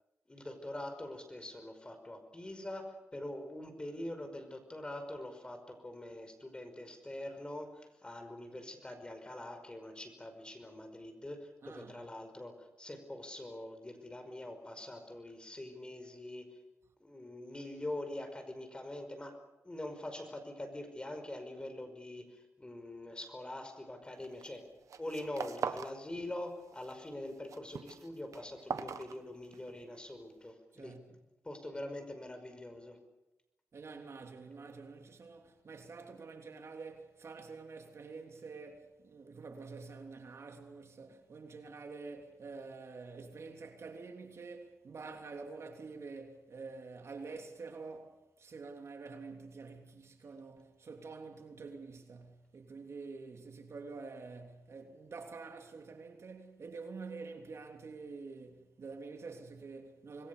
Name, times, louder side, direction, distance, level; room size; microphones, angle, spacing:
voice 1, 0.3-16.4 17.0-19.4 19.6-24.6 25.0-30.9 31.4-33.0, left 1 dB, 20° left, 5.3 m, -44 dB
voice 2, 11.6-12.0 30.7-31.0 33.7-60.3, right 4 dB, 60° right, 3.3 m, -47 dB
sound 1, 24.2-24.6 24.8-26.0 26.3-26.9 27.3-29.7, right 6 dB, 80° right, 1.2 m, -41 dB
26.5 x 21.5 x 7.0 m
wide cardioid pair, 100°, 5 cm